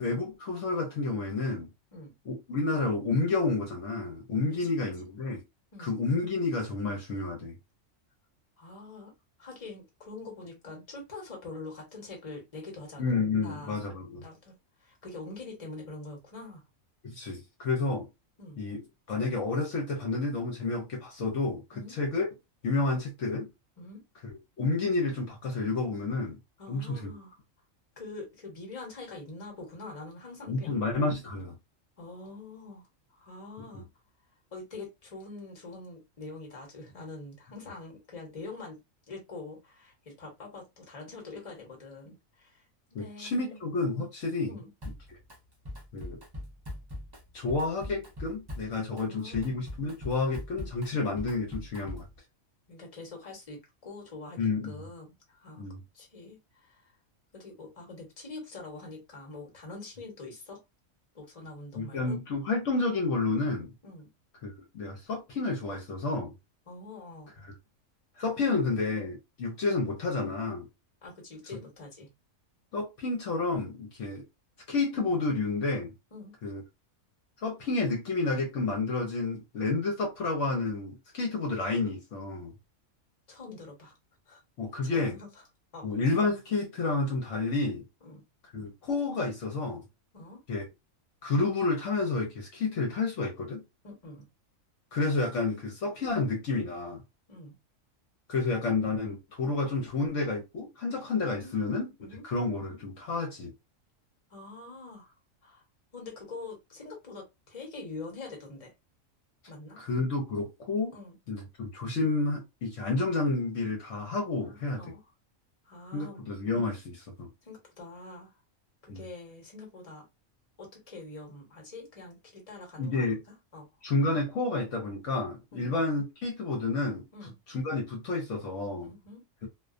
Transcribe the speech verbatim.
외국 소설 같은 경우에는 음. 오- 우리나라로 옮겨온 거잖아. 그치, 옮긴이가 그치. 있는데 그 음. 옮긴이가 정말 중요하대. 아, 하긴 그런 거 보니까 출판사별로 같은 책을 내기도 하지 응, 응, 않나. 맞아, 맞아. 나도 그게 옮기기 때문에 그런 거였구나. 그치. 그래서 음. 이 만약에 어렸을 때 봤는데 너무 재미없게 봤어도 그 음. 책을 유명한 책들은 음. 그 옮긴이를 좀 바꿔서 읽어보면은 엄청 재밌. 아, 그, 그 미묘한 차이가 있나 보구나. 나는 항상 엄청 그냥, 말맛이 달라. 어, 아, 음, 어, 되게 좋은, 좋은 내용이다. 아주. 나는 항상 그냥 내용만 읽고, 이제 바빠봐 또 다른 책을 또 읽어야 되거든. 그 취미 네, 쪽은 확실히 음, 이렇게 그 좋아하게끔 내가 저걸 좀 즐기고 음. 싶으면 좋아하게끔 장치를 만드는 게 좀 중요한 것 같아. 그러니까 계속 할 수 있고, 음, 음, 좋아하게끔. 아, 음. 그렇지. 그리고, 아, 근데 취미 부자라고 하니까, 뭐, 다른 취미는 또 있어? 독서나 운동 일단 말고? 좀 활동적인 걸로는 응. 그 내가 서핑을 좋아했어서 어, 그 서핑은 근데 육지에서는 못 하잖아. 아, 그치, 육지 그래서 못하지. 서핑처럼 이렇게 스케이트보드류인데 응. 그 서핑의 느낌이 나게끔 만들어진 랜드 서프라고 하는 스케이트보드 라인이 있어. 처음 들어봐. 어, 처음 그게 들어봐. 어, 뭐 일반 스케이트랑은 좀 달리 응. 그 코어가 있어서 어? 이렇게 그루브를 타면서 이렇게 스케이트를 탈 수가 있거든. 응, 응, 그래서 약간 그 서핑하는 느낌이 나. 응. 그래서 약간 나는 도로가 좀 좋은 데가 있고 한적한 데가 음, 있으면은 이제 음. 그런 거를 좀 타지. 아, 어, 근데 그거 생각보다 되게 유연해야 되던데. 맞나? 그도 그렇고 응. 이제 좀 조심 이렇게 안정 장비를 다 하고 해야 돼. 어. 아, 생각보다 위험할 수 있어서. 생각보다, 음. 그게 생각보다 어떻게 위험하지? 그냥 길 따라 가는 거 이게 아닌가? 어. 중간에 코어가 있다 보니까 응, 일반 스케이트보드는 부- 응, 중간에 붙어 있어서 응, 응.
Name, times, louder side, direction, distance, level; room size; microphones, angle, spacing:
voice 1, 0.0-1.7 2.3-5.4 5.8-7.6 13.0-14.2 17.0-18.1 18.6-18.8 19.1-21.6 21.9-22.3 22.6-23.5 24.2-26.4 26.7-27.1 30.5-31.5 42.9-44.5 45.9-46.2 47.3-52.1 54.4-54.7 55.6-55.8 61.7-63.7 64.4-66.3 67.4-67.5 68.2-70.7 72.7-74.2 74.7-75.9 76.4-76.6 77.4-82.5 84.6-85.1 85.8-87.8 88.5-89.8 90.5-90.7 91.2-93.6 94.9-97.0 98.3-101.9 102.2-103.5 109.8-110.9 111.3-114.8 115.9-117.3 118.9-119.0 122.8-123.2 123.8-127.0 127.5-128.9, left 3 dB, 65° left, 1.0 m, -30 dB
voice 2, 8.6-9.1 9.4-13.1 13.4-13.7 14.2-14.5 14.8-16.6 18.4-18.6 21.7-22.0 23.8-24.1 26.6-27.3 28.0-30.8 32.0-32.9 33.1-33.9 34.5-38.8 39.1-42.6 42.9-43.6 44.4-44.7 48.9-49.5 52.7-55.7 55.9-56.9 57.3-60.6 61.1-62.2 63.8-64.1 66.7-67.3 71.0-72.1 76.1-76.3 83.3-84.0 84.3-84.4 84.8-85.3 85.7-86.0 88.0-88.2 90.1-90.4 93.8-94.3 97.3-97.6 101.2-101.6 102.0-102.2 104.3-105.1 105.4-105.6 105.9-108.7 109.5-109.8 110.9-111.2 114.4-115.1 115.6-116.2 117.4-118.3 118.8-120.1 120.6-123.7 125.5-125.7 127.1-127.3 128.8-129.2, left 3 dB, 30° left, 1.0 m, -45 dB
Drum kit, 44.8-45.4 45.7-52.2, left 1 dB, 25° right, 0.5 m, -42 dB
2.5 x 2.2 x 2.4 m
omnidirectional pair, 1.4 m